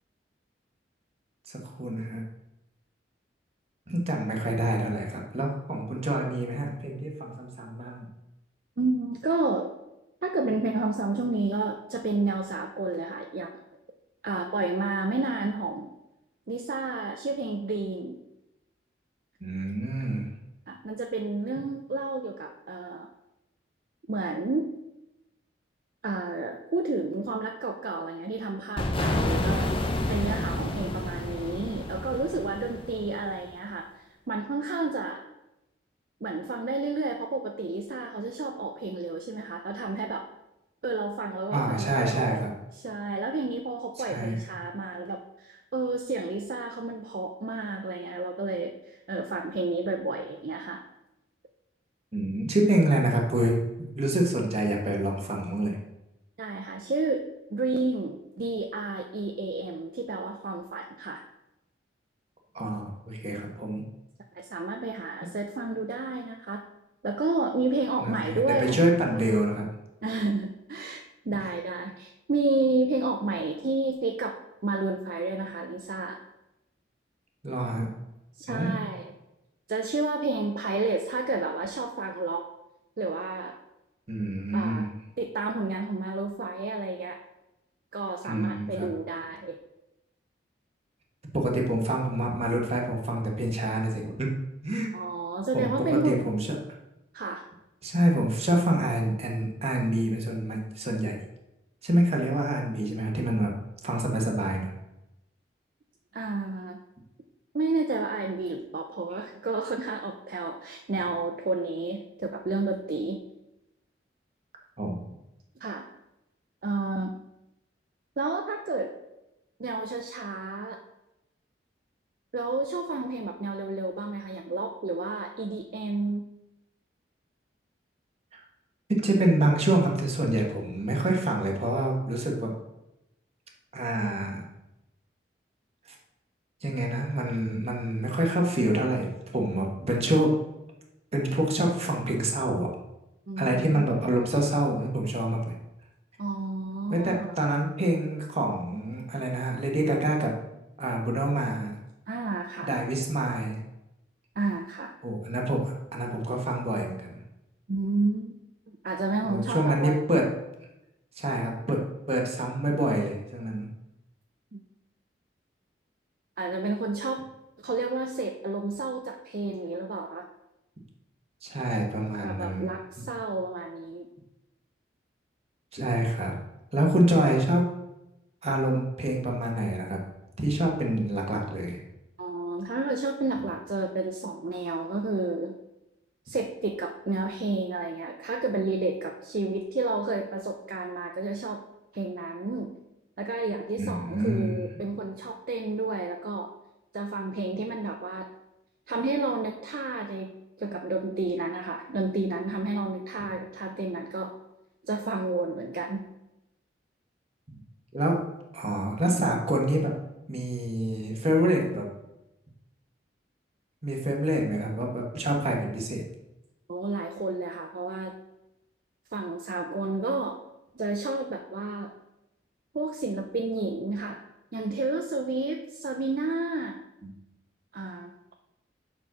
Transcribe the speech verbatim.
สักครู่นะฮะจำไม่ค่อยได้เท่าไหร่ครับแล้วของคุณจอยมีไหมฮะเพลงที่ฟังซ้ำๆบ้างอืมก็ถ้าเกิดเป็นเพลงซ้ำๆช่วงนี้ก็จะเป็นแนวสากลเลยค่ะอย่างอ่าปล่อยมาไม่นานของลิซ่าชื่อเพลง Green อืมอ่ะมันจะเป็นเรื่องเล่าเกี่ยวกับเอ่อเหมือนอ่าพูดถึงความรักเก่าๆอะไรเงี้ยที่ทำพลาดไปก็เป็นเนื้อหาของเพลงประมาณนี้แล้วก็รู้สึกว่าดนตรีอะไรเงี้ยค่ะมันค่อนข้างจะ เหมือนฟังได้เรื่อยๆเพราะปกติลิซ่าเขาจะชอบออกเพลงเร็วใช่ไหมคะแล้วทำให้แบบเออเราฟังแล้วอ่าแบบฟังใช่ต่อใช่ครับใช่แล้วเพลงนี้พอเขาปล่อยใช่เพลงช้ามาแล้วแบบเออเสียงลิซ่าเขามันเพราะมากอะไรเงี้ยเราก็เลยเออฟังเพลงนี้บ่อยๆอย่างเงี้ยค่ะอืมชื่อเพลงอะไรนะครับปุ้ยรู้สึกสนใจอยากไปลองฟังมั้างเลยได้ค่ะชื่อ Dream D R E A M ที่แปลว่าความฝันค่ะอ๋อโอเคครับผมสามารถไปหาเซิร์ชฟังดูได้นะคะแล้วก็มีเพลงออกใหม่ด้วเดี๋ยวไปช่วยยของ ปั่นเร็วนะครับ ได้ได้มีเพลงออกใหม่ที่ฟีกกับมารูนไฟว์ด้วยนะคะลิซ่ารอฮะใช่อ๋อจะชื่อว่าเพลง Pirates ถ้าเกิดแบบว่าชอบฟังร็อกหรือว่าอือ่ามติดตามผลงานของมารูนไฟว์อะไรเงี้ยก็สาอืมมารถไปครับดูได้ปกติผมฟังผมมามารถไฟผมฟังแต่เพลงช้านะสิ อ๋อแส ผดงว่าเป็นคนมปกติผมชอบค่ะใช่ผมชอบฟัง อาร์ แอนด์ อาร์ แอนด์ บี เป็นส่วนมันส่วนใหญ่ใช่ไหมเขาเรียกว่า อาร์ แอนด์ บี ใช่ไหมครับที่มันแบบฟังสบายๆหน่อยอ่าไม่แน่ใจว่า อาร์ แอนด์ บี หรือป๊อปเพราะว่าก็ค่อนข้างออกแถวแนวโทนนี้เกี่ยวกับเรื่องดนตรีอ๋อค่ะเอ่อ แล้วถ้าเกิดแนวช้าๆแล้วชอบฟังเพลงแบบแนวเร็วๆบ้างไหมคะอย่างร็อกหรือว่า อี ดี เอ็ม ที่เป็นบางช่วงครับแต่ส่วนใหญ่ผมไม่ค่อยฟังเลยเพราะว่ารู้สึกว่าอ่า ยังไงนะมันมันไม่ค่อยเข้าฟิลเท่าไหร่ผมอะเป็นช่วงเป็นพวกชอบฟังเพลงเศร้าอะอือะไรที่มันแบบอารมณ์มเศร้าๆนี่ผมชอบมากเลยอ๋อเว้ยแต่ตอนนั้นเพลงของอะไรนะ Lady Gaga กับอ่า Bruno Mars อาค่ะ Die With Smile อาค่ะโอ้อันนั้นผมอันนั้นผมก็ฟังบ่อยเหมือนกันอืมอาจจะเป็นคโอ้นชอช่วงนั้นบแบบว่านี่เปิดใช่ครับเปิดเปิดซ้ำบ่อยๆเลยช่วงนั้นอาจจะเป็นคนชอบเขาเรียกว่าเสพอารมณ์เศร้าจากเพลงอย่างงี้หรือเปล่าคะใช่ประมาณค่ะแบนั้นบรักเศร้าประมาณนี้ใช่ครับแล้วคุณจอยชอบอารมณ์เพลงประมาณไหนนะครับที่ชอบเป็นหลักๆเลยอ๋อถ้าเราชอบเป็นหลักๆจะเป็นสองแนวก็คือเสพติดกับเนื้อเพลงอะไรเงี้ยถ้าเกิดมัน relate กับชีวิตที่เราเคยประสบการณ์มาก็จะชอบเพลงนั้นแล้วก็อย่างที่อืสองคือเป็นม คนชอบเต้นด้วยแล้วก็จะฟังเพลงที่มันแบบว่าทำให้เรานึกท่าในเกี่ยวกับดนตรีนั้นน่ะค่ะดนตรีนั้นทำให้เรานึกท่าท่าเต้นนั้นก็จะฟังวนเหมือนกันแล้วอ๋อแล้วสากลนี่แบบมีเฟเวอร์แบบมีเฟเวอร์ไหมครับว่าแบบชอบใครเป็นพิเศษโอ้หลายคนเลยค่ะเพราะว่าฝั่งสากลก็จะชอบแบบว่าพวกศิลปินหญิงค่ะอย่าง Taylor Swift Sabrina อ่า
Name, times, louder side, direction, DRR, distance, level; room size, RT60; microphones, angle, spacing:
voice 1, 1.5-2.2 3.9-8.1 19.4-20.3 41.5-42.5 44.0-44.4 52.1-53.6 54.0-55.8 62.5-63.8 68.0-69.7 77.4-77.9 78.5-78.8 84.1-84.9 88.2-88.9 91.3-94.3 94.6-94.9 95.5-95.7 96.0-96.4 97.8-101.2 101.8-103.5 103.8-104.7 114.8-115.0 128.3-128.4 128.9-132.5 133.7-134.4 136.6-140.3 141.1-142.7 143.4-145.5 146.9-150.3 150.8-151.7 152.6-153.6 155.0-157.2 159.2-160.2 161.2-161.8 162.1-163.7 171.4-172.7 173.0-173.1 175.7-176.3 176.7-177.6 178.4-180.0 180.4-181.8 193.8-194.5 207.9-208.2 208.5-209.9 210.3-211.9 213.8-216.0 227.0-227.1, right 1 dB, 35° right, 1 dB, 1.4 m, -27 dB
voice 2, 8.8-9.7 10.2-13.5 14.2-15.9 16.5-18.2 20.7-23.1 24.1-24.7 26.0-29.7 30.1-35.2 36.2-40.2 40.8-42.4 42.7-50.8 56.4-57.2 57.5-61.2 64.3-66.6 67.0-68.8 70.0-74.3 74.6-76.2 78.4-79.1 79.7-82.4 83.0-83.5 84.5-84.9 85.2-87.2 87.9-89.6 94.9-96.2 97.1-97.5 106.1-106.8 107.5-113.2 115.6-115.9 116.6-117.1 118.2-118.9 119.6-120.8 122.3-126.3 143.3-144.1 146.2-147.3 152.1-152.7 154.4-154.9 157.7-158.4 158.7-160.0 164.5-164.6 166.4-167.2 167.6-170.3 172.2-174.1 182.2-185.6 186.3-191.6 191.9-192.7 193.2-196.5 196.9-198.3 198.9-204.3 204.8-206.1 216.7-218.1 219.1-220.4 220.7-221.9 222.7-224.2 224.5-226.8 227.7-228.1, right 3 dB, 55° right, 4 dB, 0.5 m, -31 dB
sound 1, 28.8-33.4, left 1 dB, 30° left, 0.7 m, -29 dB
7.1 x 4.4 x 6.0 m, 0.90 s
head